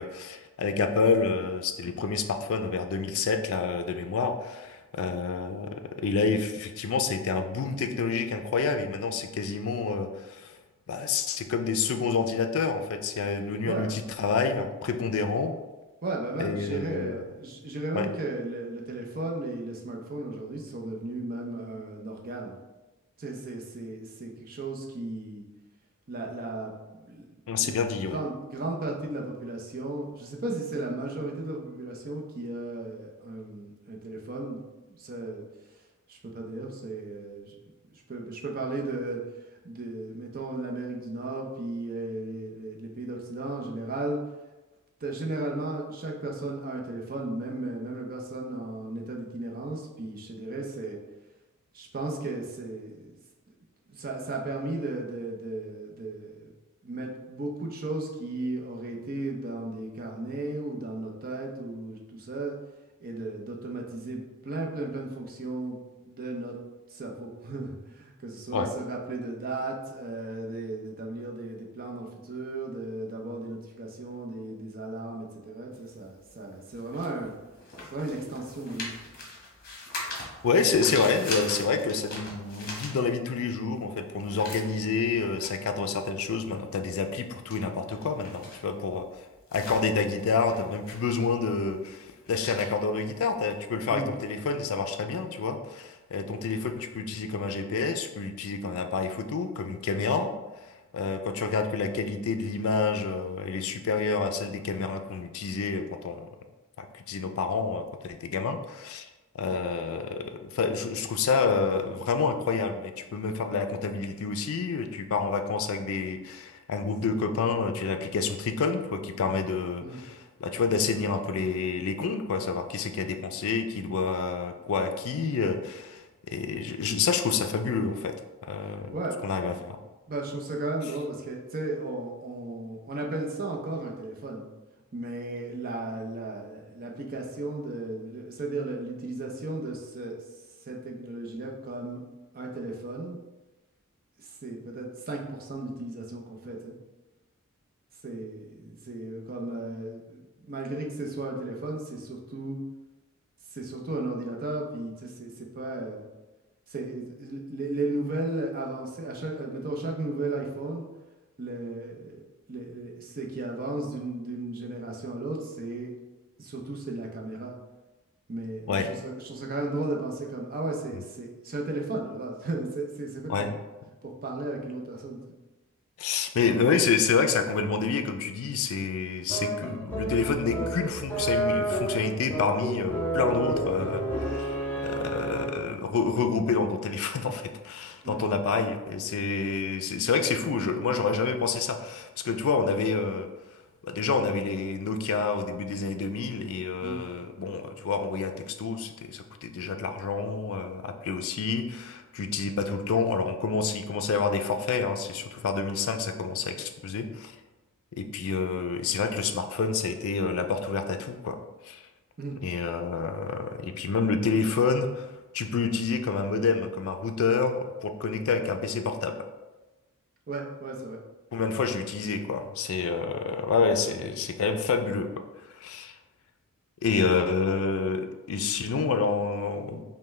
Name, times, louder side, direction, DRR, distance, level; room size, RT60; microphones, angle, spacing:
voice 1, 0.0-10.6 10.9-15.5 16.4-17.2 17.9-18.1 27.5-28.2 68.5-68.7 80.4-89.3 89.5-100.3 100.9-106.3 106.8-109.1 109.3-128.1 128.4-129.0 129.2-129.8 168.7-168.9 173.3-173.5 176.0-184.6 184.8-193.3 193.8-207.4 207.9-211.4 211.6-211.8 212.4-219.3 221.3-225.1 225.5-225.9 226.8-229.8, left 5 dB, 70° left, 8 dB, 0.4 m, -28 dB
voice 2, 16.0-22.5 23.2-25.5 26.1-27.8 28.1-34.6 34.8-35.4 36.1-37.5 38.1-39.2 39.6-44.2 45.0-51.0 51.7-52.9 53.9-56.5 56.8-62.6 63.0-65.8 66.1-66.6 66.9-77.3 77.9-79.3 93.9-94.1 119.8-120.0 128.9-129.2 130.1-134.4 134.9-140.2 140.6-142.0 142.3-143.2 144.2-146.7 148.0-152.6 153.5-156.0 156.7-160.9 161.4-162.2 162.5-165.9 166.4-167.5 168.3-173.5 174.0-175.2 188.0-188.2 196.8-197.0 212.2-212.4 220.3-221.0, right 2 dB, 45° right, 0 dB, 0.6 m, -35 dB
sound 1, 75.7-83.5 83.8-93.9, left 2 dB, 45° left, 1.0 m, -41 dB
sound 2, 179.3-185.8, right 1 dB, 10° left, 0.6 m, -30 dB
5.5 x 2.2 x 3.1 m, 1.1 s
head